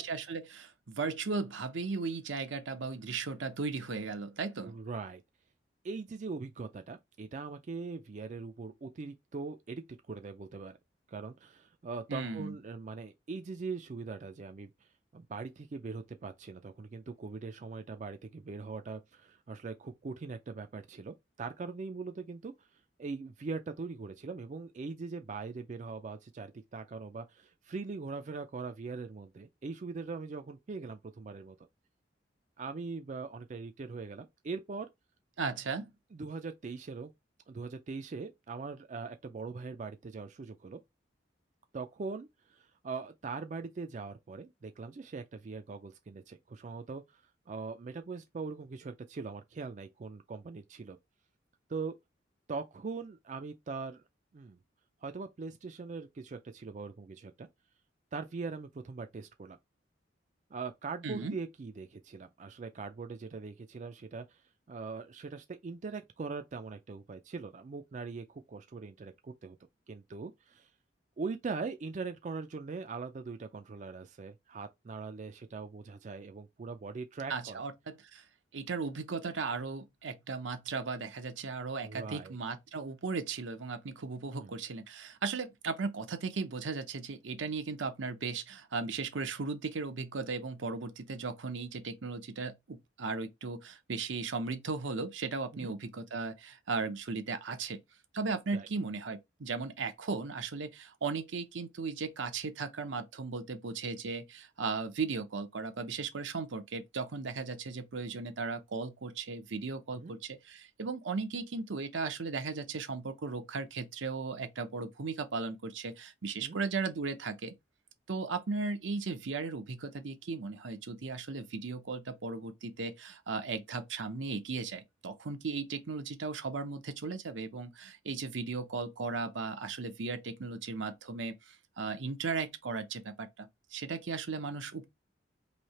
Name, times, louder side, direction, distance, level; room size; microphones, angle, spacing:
voice 1, 0.0-4.7 12.1-12.6 35.4-35.9 61.0-61.3 77.3-78.2 78.5-97.8 98.1-117.5 118.1-134.9, right 4 dB, 85° right, 0.7 m, -36 dB
voice 2, 4.6-5.2 5.8-10.8 11.1-14.7 15.1-22.5 23.0-31.6 32.6-34.9 36.1-37.1 37.5-40.8 41.7-51.0 51.7-51.9 52.5-54.0 54.3-54.6 55.0-57.5 58.1-59.6 60.5-64.4 64.7-69.6 69.9-70.7 71.2-77.6 81.8-82.4 84.3-84.5 95.5-95.7 98.5-98.7 109.9-110.1 116.4-116.6, right 4 dB, 40° right, 0.4 m, -41 dB
3.2 x 2.8 x 4.1 m
head